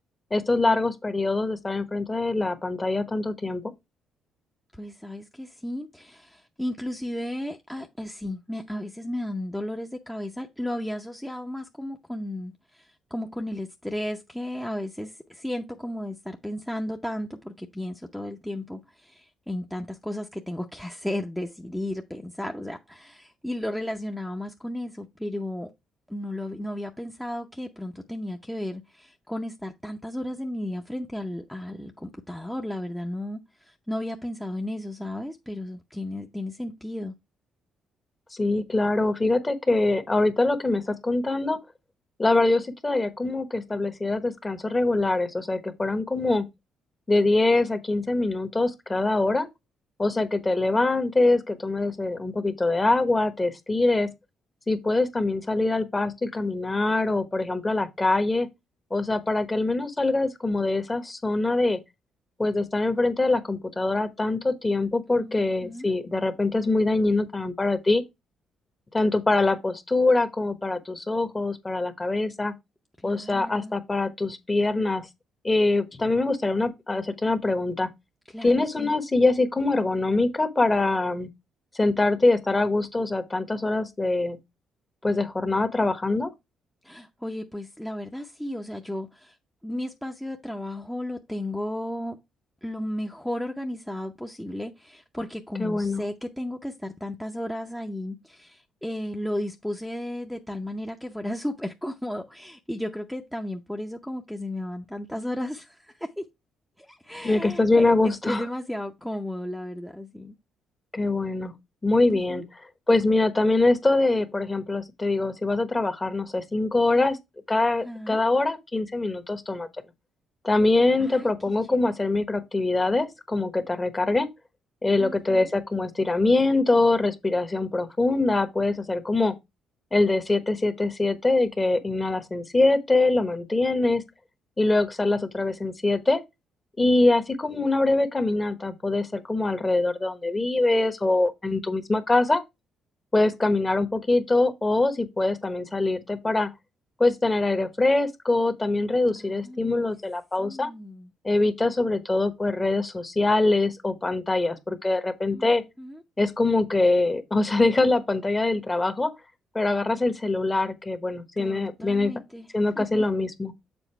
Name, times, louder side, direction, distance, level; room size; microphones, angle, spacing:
voice 1, 0.3-3.6 38.3-41.6 42.2-46.4 47.1-49.5 50.0-54.1 54.7-58.5 58.9-61.8 62.4-68.0 68.9-72.5 73.0-75.1 75.4-77.9 78.4-81.3 81.7-84.4 85.0-86.3 95.6-96.0 107.2-108.4 110.9-111.5 111.8-112.4 112.9-117.2 117.5-119.7 120.4-124.3 124.8-129.4 129.9-134.0 134.6-136.2 136.8-142.4 143.1-146.5 147.0-150.7 151.2-155.6 156.2-159.1 159.5-162.1 162.5-163.5, left 2 dB, 20° left, 1.1 m, -23 dB
voice 2, 4.7-25.7 26.1-37.1 65.1-66.0 73.0-73.7 78.3-78.9 86.8-89.4 89.6-92.2 92.6-106.2 106.8-110.3 112.1-112.4 117.8-118.2 121.0-121.3 121.7-121.8 125.0-125.5 149.2-150.0 150.4-151.1 155.3-156.0 161.4-162.5 162.8-162.9, left 1 dB, 5° left, 0.7 m, -34 dB
7.1 x 3.9 x 4.4 m
cardioid pair, 90°, 0 cm